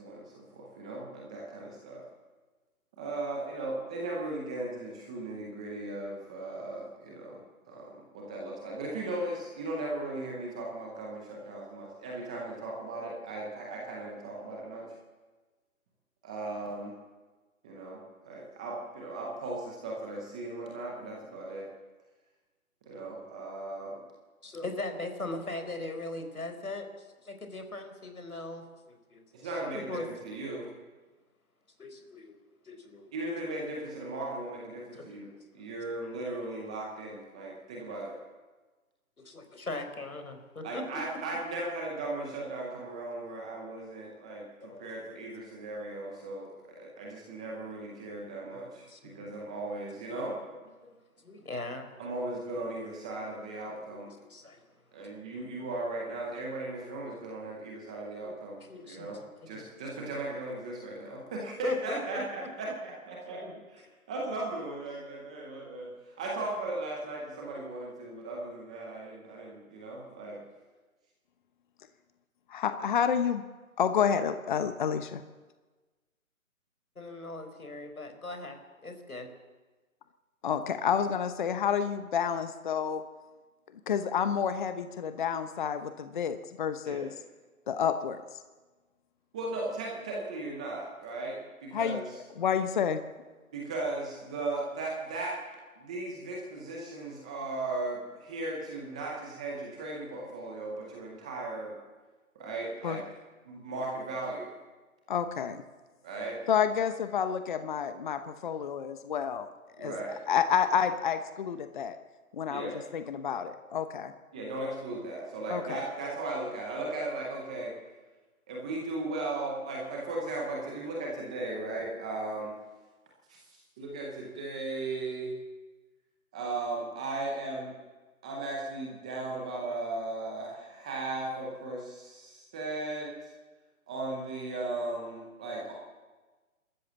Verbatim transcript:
so on and so forth, you know, like that kind of stuff. Uh, you know, they never really get into the true nitty gritty of, uh, you know, um, what that looks like. But if you notice, you don't ever really hear me talking about government shutdowns much. Every time we talk about it, I, I, I kind of don't talk about it much. Um, you know, I, I'll, you know, I'll post the stuff that I see and whatnot, and that's about it. You know, uh, so is that based on the fact that it really doesn't make a difference, even though it's not going to make a difference to you? It's basically digital. Even if it made a difference to the market, it won't make a difference to you. You're literally locked in. Like, think about it. Looks like tracking. Like, I, I've never had a government shutdown come around where I wasn't like prepared for either scenario. So I, I just never really cared that much because I'm always, you know. Yeah. I'm always good on either side of the outcome. And you you are right now. Everybody in this room is good on either side of the outcome. You know? Just just pretend like it don't exist right now. That's what I'm doing right now. I talked about it last night to somebody who wanted to, but other than that, I didn't, I didn't you know, like. How, how do you, oh, go ahead, uh, Alicia. In the military, but go ahead. It's good. Okay, I was going to say, how do you balance, though, because I'm more heavy to the downside with the V I X versus the upwards. Well, no, te- technically you're not, right? Because, how you, why you say? Because the that that these V I X positions are here to not just hedge your trading portfolio, but your entire, right, like market value. Okay. Right. So I guess if I look at my, my portfolio as well, as right. I, I, I excluded that when I yeah. was just thinking about it. Okay. Yeah, don't exclude that. So like okay. that, that's how I look at it. I look at it like, okay, if we do well, like like for example, like if you look at today, right? Um, look at today. Um, I am I'm actually down about a half a percent on the um like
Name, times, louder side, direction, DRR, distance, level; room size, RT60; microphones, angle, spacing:
voice 1, 0.0-2.0 3.0-7.4 7.7-14.9 16.2-16.9 17.6-21.7 22.9-24.0 29.3-30.7 33.1-38.2 40.6-50.4 52.0-54.1 54.9-59.2 59.5-63.4 63.7-63.8 64.1-70.4 86.9-87.1 89.3-92.1 93.5-95.4 95.8-101.7 102.3-103.1 103.4-104.6 106.0-106.4 109.8-110.2 112.5-112.8 114.3-117.7 118.5-122.5 123.3-125.3 126.3-127.7 128.2-133.3 133.9-135.7, right 2 dB, 5° right, -2 dB, 0.6 m, -37 dB
voice 2, 24.4-26.9 27.2-29.2 29.7-30.0 31.8-32.4 32.7-33.1 34.9-35.2 37.9-38.0 39.2-41.0 44.6-44.9 48.9-49.3 50.8-51.0 51.2-51.9 52.2-52.3 53.9-54.6 58.2-59.7 61.6-62.7 63.4-63.6 70.2-70.5 77.0-79.3, left 2 dB, 90° left, 6 dB, 4.3 m, -40 dB
voice 3, 72.5-73.4 73.8-75.2 80.4-83.0 83.9-87.1 87.7-88.2 91.7-92.0 92.4-93.0 102.8-103.0 105.1-105.6 106.5-109.5 109.8-109.9 110.3-111.9 112.3-114.1 115.5-115.8, left 7 dB, 35° left, 10 dB, 0.9 m, -29 dB
26.0 x 13.5 x 7.5 m, 1.3 s
figure-of-eight pair, 150°, 42 cm